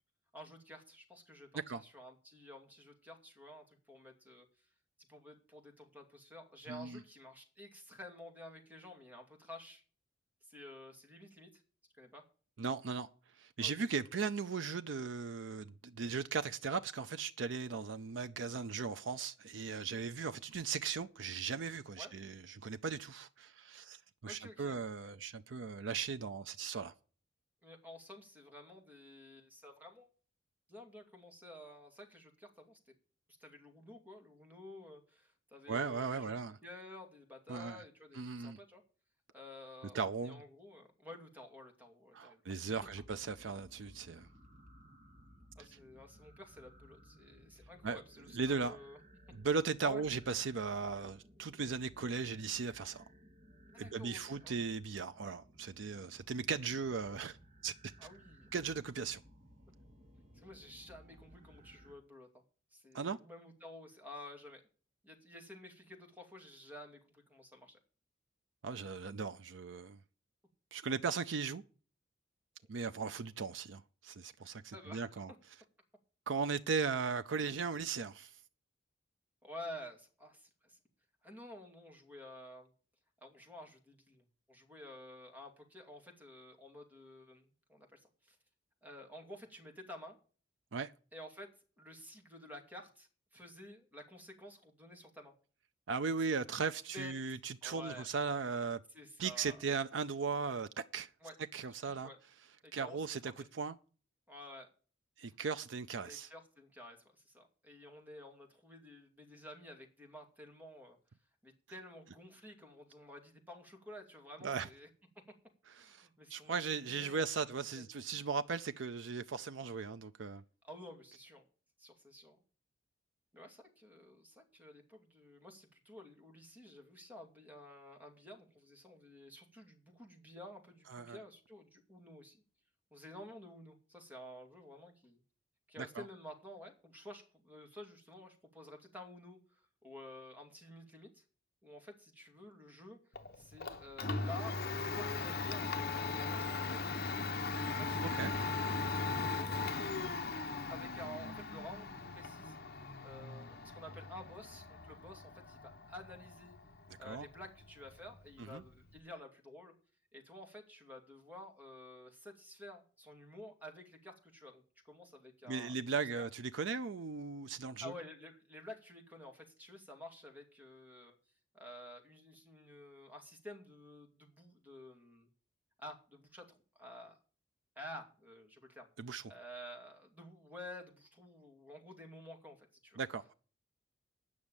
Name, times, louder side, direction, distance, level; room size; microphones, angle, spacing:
voice 1, 0.3-4.7 5.1-9.8 10.4-11.6 12.0-12.2 13.6-13.7 22.0-22.1 24.3-24.8 27.6-30.1 30.7-32.9 33.4-36.3 36.6-38.8 39.3-42.6 45.6-49.0 49.8-50.0 53.7-54.6 58.0-58.5 60.3-62.4 62.7-64.6 65.0-67.8 74.7-75.1 79.4-80.8 81.2-82.7 83.2-88.4 88.8-90.2 91.1-91.5 91.8-95.3 96.2-96.3 96.9-98.1 98.9-99.6 101.2-101.3 101.7-102.2 102.6-103.0 103.4-103.5 104.3-104.7 105.3-105.4 106.1-111.0 111.4-114.9 115.7-116.6 116.9-117.8 120.6-121.5 121.8-122.4 123.3-132.4 132.9-135.2 135.7-141.2 141.6-147.2 147.7-149.6 150.7-152.6 153.0-156.6 157.0-159.7 160.1-165.8 166.2-166.3 167.8-171.2 171.5-175.3 175.8-177.2 177.8-178.9 179.3-183.0, left 1 dB, 10° right, 2.5 m, -52 dB
voice 2, 6.7-7.0 12.6-13.1 13.4-26.9 35.7-36.6 37.5-37.8 38.1-38.6 39.9-40.4 42.1-44.3 47.8-48.0 48.3-48.8 49.3-53.0 53.8-57.4 57.6-57.9 58.5-59.2 62.9-63.2 68.6-70.0 70.7-71.6 72.7-75.3 76.3-78.4 90.7-90.9 95.9-98.8 99.2-101.1 101.5-102.1 102.7-103.7 105.2-106.3 114.4-114.7 115.8-120.4 130.9-131.2 135.8-136.1 148.2-148.3 156.9-157.3 158.4-158.6 165.5-167.9 179.0-179.2 183.0-183.3, right 5 dB, 75° right, 0.5 m, -37 dB
sound 1, 42.7-61.9, equal, 40° right, 2.4 m, -60 dB
Domestic sounds home sounds, 143.1-159.0, left 3 dB, 55° left, 1.1 m, -39 dB
9.7 x 6.3 x 8.7 m
head